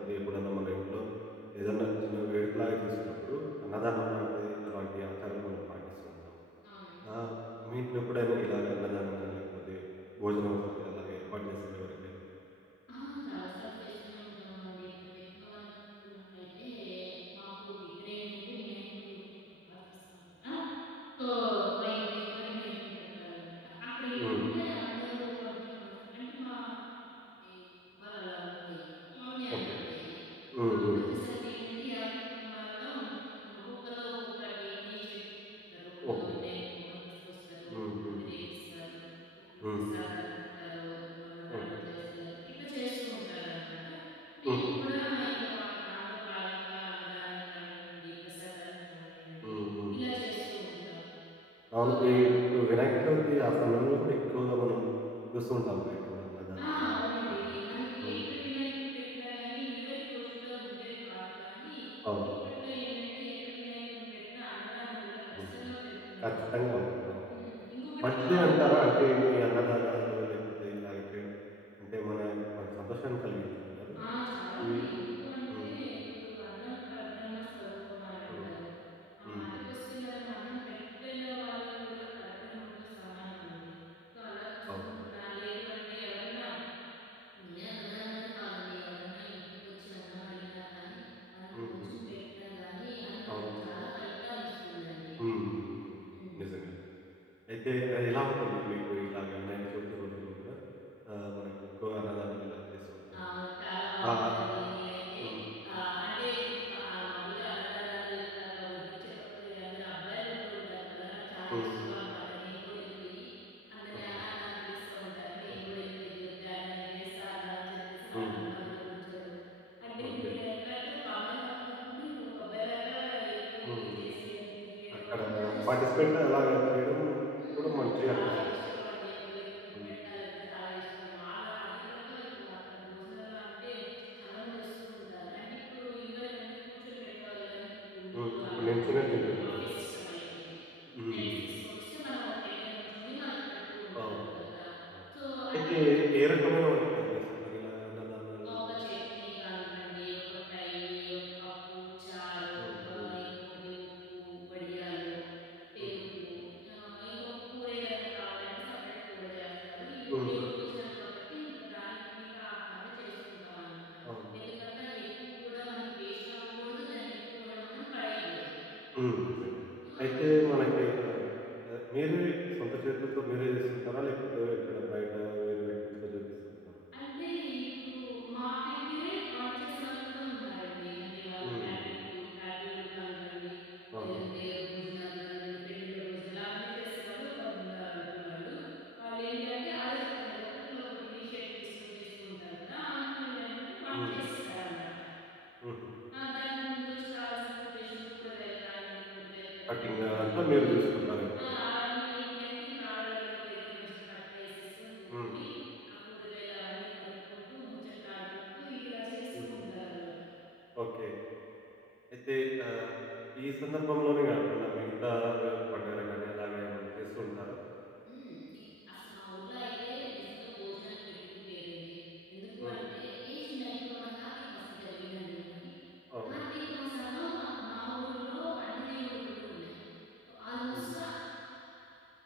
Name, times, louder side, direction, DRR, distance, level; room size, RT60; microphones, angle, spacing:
voice 1, 0.1-1.0 1.5-6.3 7.0-7.4 7.6-9.4 9.7-9.8 10.2-12.2 24.2-24.4 30.5-31.0 36.0-36.4 37.7-38.2 39.6-39.9 41.5-41.6 44.4-44.7 49.4-49.9 51.7-54.9 55.3-56.6 58.0-58.2 62.0-62.2 65.4-65.5 66.2-67.2 68.0-71.3 71.8-74.0 74.6-74.8 75.5-75.7 78.3-78.5 79.2-79.5 84.7-84.8 91.5-91.9 93.3-93.5 95.2-96.0 96.3-96.7 97.5-100.6 101.1-101.5 101.8-103.0 104.0-104.3 105.2-105.4 111.5-111.8 115.5-115.6 118.1-118.4 120.0-120.1 123.6-124.0 125.1-127.2 127.6-128.2 129.7-129.9 138.1-139.6 140.9-141.4 143.9-144.2 144.9-145.0 145.7-148.6 152.6-153.1 155.8-155.9 160.1-160.4 164.0-164.3 168.9-169.6 170.0-171.2 171.6-176.6 181.4-181.8 183.9-184.2 193.9-194.1 195.6-195.9 199.7-201.3 205.1-205.4 209.3-209.4 210.8-211.1 212.3-212.9 213.4-217.6 222.6-222.8 226.1-226.3 230.7-230.8, equal, 10° right, -7 dB, 2.3 m, -32 dB
voice 2, 6.6-6.9 12.9-15.7 16.0-19.4 19.6-20.6 21.2-26.8 27.4-27.7 28.0-28.8 29.1-30.2 30.7-30.8 31.1-35.2 35.7-37.7 38.0-39.0 39.5-44.0 44.4-49.6 49.9-51.1 51.8-52.1 56.6-61.9 62.4-66.4 67.2-69.0 73.9-78.7 79.2-83.7 84.1-86.6 87.4-91.0 91.3-95.2 96.1-96.6 103.1-105.3 105.6-113.2 113.7-119.3 119.8-126.0 127.4-133.8 134.2-140.5 141.1-144.7 145.1-145.9 148.4-155.2 155.7-163.8 164.3-168.5 169.8-170.5 176.9-183.5 184.0-188.6 189.0-195.0 196.1-200.7 201.3-205.5 205.9-210.1 218.1-221.9 222.3-225.7 226.2-229.7 230.4-231.1, equal, 80° left, -11 dB, 3.8 m, -41 dB
19.0 x 18.5 x 2.8 m, 3.0 s
head